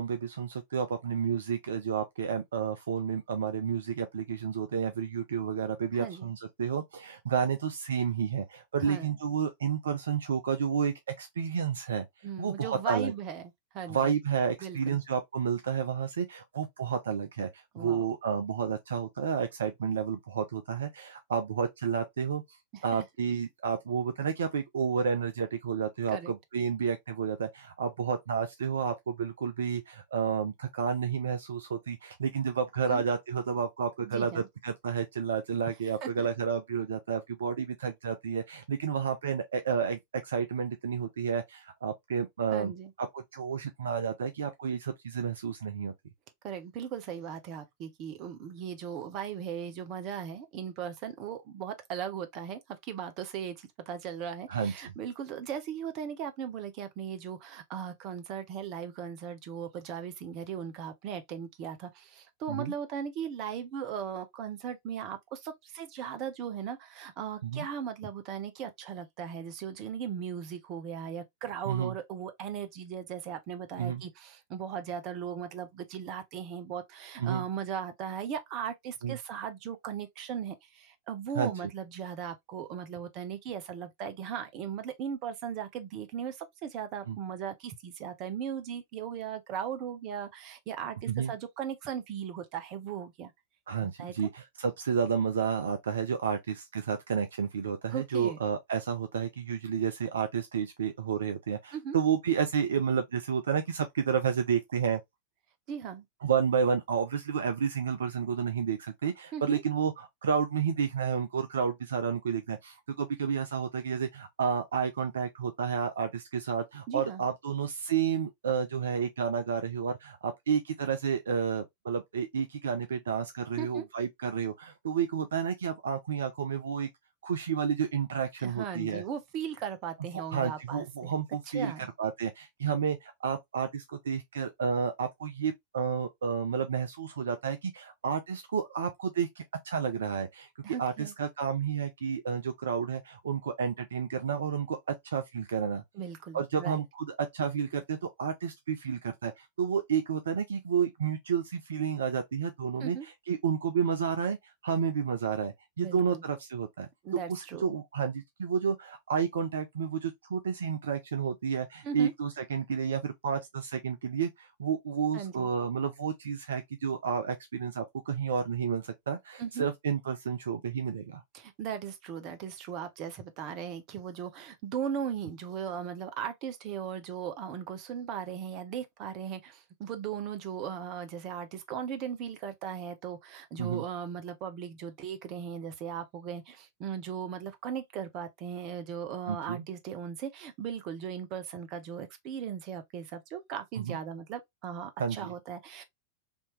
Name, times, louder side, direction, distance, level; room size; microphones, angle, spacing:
voice 1, 0.0-12.0 12.4-13.1 13.9-17.5 17.8-22.4 22.8-42.7 43.0-45.9 54.5-54.9 62.5-62.7 67.4-67.7 71.7-71.9 73.8-74.0 77.2-77.5 79.0-79.2 81.3-81.5 87.1-87.2 91.1-91.3 93.7-105.0 106.2-126.9 127.2-129.0 130.3-131.7 132.0-145.8 146.3-154.4 154.6-156.9 157.3-171.2 183.6-183.8 189.3-189.6 193.8-194.0 195.0-195.3, right 7 dB, 65° right, 0.4 m, -31 dB
voice 2, 5.9-6.3 8.8-9.1 12.2-13.4 13.7-14.1 14.6-15.0 17.7-18.1 22.7-23.0 26.1-26.3 32.9-33.0 34.0-34.5 36.0-36.3 42.5-42.9 46.4-93.3 93.8-94.1 97.9-98.4 101.7-102.0 105.7-106.1 109.3-109.6 116.9-117.2 123.6-123.9 128.4-131.1 131.5-131.8 140.6-141.1 145.9-146.8 152.8-153.1 155.8-156.2 157.0-157.6 161.8-162.1 165.1-165.5 169.4-169.7 171.3-195.8, right 8 dB, 40° right, 0.8 m, -38 dB
3.5 x 2.8 x 3.0 m
figure-of-eight pair, 90°, 0 cm